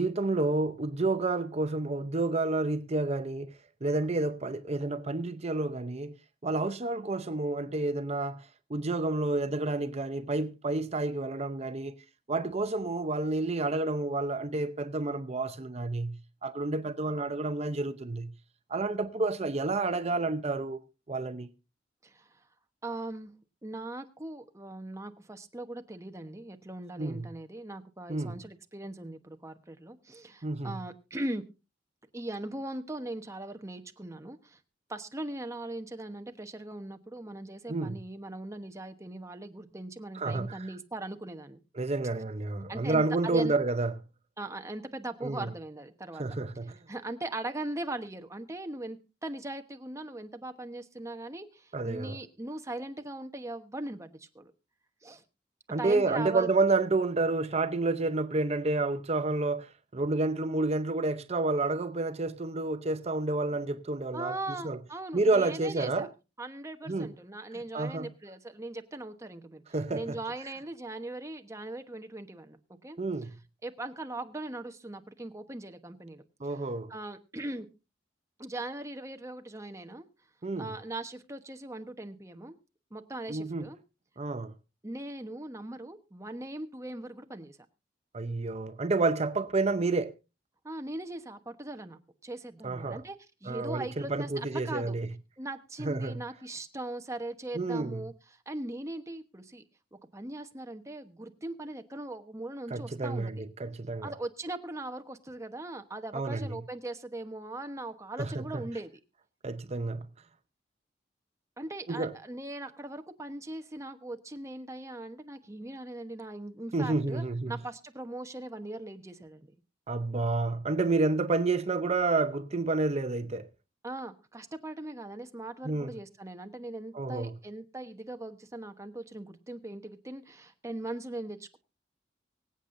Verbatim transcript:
జీవితంలో ఉద్యోగాల కోసం ఉద్యోగాల రీత్యా గాని, లేదంటే ఏదో పని ఏదైనా పని రీత్యాలో గాని, వాళ్ళ అవసరాల కోసము అంటే ఏదన్నా ఉద్యోగంలో ఎదగడానికి గాని, పై పై స్థాయికి వెళ్ళడం గాని, వాటి కోసము వాళ్ళనెళ్లి అడగడం వాళ్ళ అంటే పెద్ద మన బాస్‌ని గాని, అక్కడుండే పెద్దవాళ్ళని అడగడం గాని జరుగుతుంది. అలాంటప్పుడు అసల ఎలా అడగాలంటారు వాళ్ళని? ఆహ్, నాకు ఆహ్, నాకు ఫస్ట్‌లో కూడా తెలీదండి. ఎట్లా ఉండాలి హ్మ్. ఏంటనేది. నాకొక ఐదు హ్మ్. సంవత్సరాల ఎక్స్‌పీరియన్స్ ఉంది ఇప్పుడు కార్పొరేట్‌లో. హుహు. ఆహ్, ఈ అనుభవంతో నేను చాలా వరకు నేర్చుకున్నాను. ఫస్ట్‌లో నేనెలా ఆలోచించేదాన్నంటే ఫ్రెషర్‌గా ఉన్నప్పుడు మనం చేసే హ్మ్. పని, మనం ఉన్న నిజాయితీని వాళ్ళే గుర్తించి మనకి టైంకి అన్నీ ఇస్తారనుకునేదాన్ని. నిజంగానే అండి. అవును. అంటే అందరూ ఎంత అనుకుంటూ అది ఎన్ ఉంటారు గదా! ఆ! ఆ! ఎంత పెద్ద అపోహ హ్మ్. అర్థమైందది తర్వాత. అంటే అడగందే వాళ్ళియ్యరు. అంటే నువ్వెంత నిజాయితీగున్నా, నువ్వెంత బా పని చేస్తున్నా గానీ, అదే నీ గదా! నువ్వు సైలెంట్‌గా ఉంటే ఎవ్వడు నిన్ను పట్టించుకోడు. అంటే, టైంకి అంటే రావాలి. కొంతమంది అంటూ ఉంటారు. స్టార్టింగ్‌లో చేరినప్పుడేంటంటే, ఆ ఉత్సాహంలో రెండు గంటలు, మూడు గంటలు కూడా ఎక్స్‌ట్రా వాళ్ళు అడగకపోయినా చేస్తుండు చేస్తా ఉండేవాళ్ళని చెప్తూ ఉండేవాళ్ళు. ఆ! నాకు తెలిసినోళ్ళు. అవును. మీరు అలా నేనే చేసారా? చేశా. హ్మ్. వంద శాతం నా నేను జాయిన్ ఆహా! అయింది ఎప్పుడు తెలుసా? నేను చెప్తే నవ్వుతారింక మీరు. నేను జాయిన్ అయింది జాన్యువరి, జాన్యువరి రెండు వేల ఇరవై ఒకటి ఓకే. హ్మ్. ఎప్ ఇంకా లాక్‌డౌనే నడుస్తుంది. అప్పటికి ఇంక ఓపెన్ చేయలే కంపెనీలు. ఓహో! ఆహ్, జనవరి రెండు వేల ఇరవై ఒకటి జాయిన్ అయినా. హ్మ్. ఆహ్, నా షిఫ్ట్ వచ్చేసి ఒకటి పది పీఎం. మొత్తం అదే హుహు. షిఫ్ట్. ఆ! నేను నమ్మరు ఒక ఏఎం, రెండు ఏఎం వరకు కూడా పని చేశా. అయ్యో! అంటే వాళ్ళు చెప్పకపోయినా మీరే. ఆ! నేనే చేశా. ఆ పట్టుదల నాకు చేసేద్దాము ఆహా! అని. అంటే ఆ! ఏదో వాళ్ళిచ్చిన పని హైక్‌లొచ్చేస్తే పూర్తి అట్లా కాదు. చేసేయాలి. నచ్చింది, నాకిష్టం, సరే హ్మ్. చేద్దాము. అండ్ నేనేంటి ఇప్పుడు సీ ఒక పని జేస్తున్నారంటే గుర్తింపనేది ఎక్కడో ఒక మూల నుంచి వస్తా ఖచ్చితంగా ఉంటది. అండి. ఖచ్చితంగా. అది వచ్చినప్పుడు నా వరకొస్తది గదా! అది అవకాశాలు అవునండి. ఓపెన్ చేస్తదేమో అన్న ఒక ఆలోచన గూడా ఉండేది. ఖచ్చితంగా. అంటే ఇంకా ఆహ్, నేనక్కడి వరకు పని చేసి నాకు వచ్చిందేంటయ్యా అంటే నాకేమీ రాలేదండి. నా ఇన్ ఇన్‌ఫాక్ట్ నా ఫస్ట్ ప్రమోషనే ఒక ఇయర్ లేట్ జేసాడండి. అబ్బా! అంటే మీరెంత పని జేసినా కూడా గుర్తింపనేది లేదైతే. ఆ! కష్టపడటమే కాదండి. స్మార్ట్ వర్క్ హ్మ్. కూడా చేస్తా నేను. అంటే నేనెంత ఓహో! ఎంత ఇదిగా వర్క్ చేసినా నాకంటూ వచ్చిన గుర్తింపేంటి వితిన్ పది మంత్స్ నేను తెచ్చుకు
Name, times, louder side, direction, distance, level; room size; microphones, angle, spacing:
voice 1, 0.0-3.5 3.8-6.2 6.4-12.0 12.3-18.3 18.7-20.8 21.1-21.5 27.0-27.3 28.1-28.4 30.4-30.8 37.7-38.0 40.1-40.7 41.8-43.9 45.2-45.5 46.1-46.8 51.7-52.2 55.7-64.3 64.6-64.8 65.1-66.1 66.9-67.1 67.7-68.1 69.7-70.2 73.0-73.3 76.4-76.9 80.4-80.7 83.3-83.7 84.2-84.5 88.1-90.1 92.6-93.0 93.5-95.1 95.8-96.2 97.5-98.0 102.7-104.1 106.1-106.6 108.2-108.4 109.4-110.1 111.9-112.1 116.7-117.5 119.9-123.5 125.6-125.9 126.9-127.3, right 3 dB, 35° right, 0.7 m, -30 dB
voice 2, 22.8-23.3 23.6-31.4 32.1-34.6 34.9-41.6 42.7-43.5 44.4-46.2 46.9-54.5 55.0-55.2 55.8-56.5 64.1-66.1 66.4-69.6 69.9-73.0 73.6-76.2 76.9-77.7 78.4-80.1 80.6-82.6 82.9-83.8 84.8-87.6 90.6-95.0 95.4-98.1 98.5-99.6 99.9-103.3 104.0-109.0 111.6-119.5 123.8-131.6, right 2 dB, 15° right, 1.1 m, -40 dB
24.5 x 8.2 x 2.6 m
head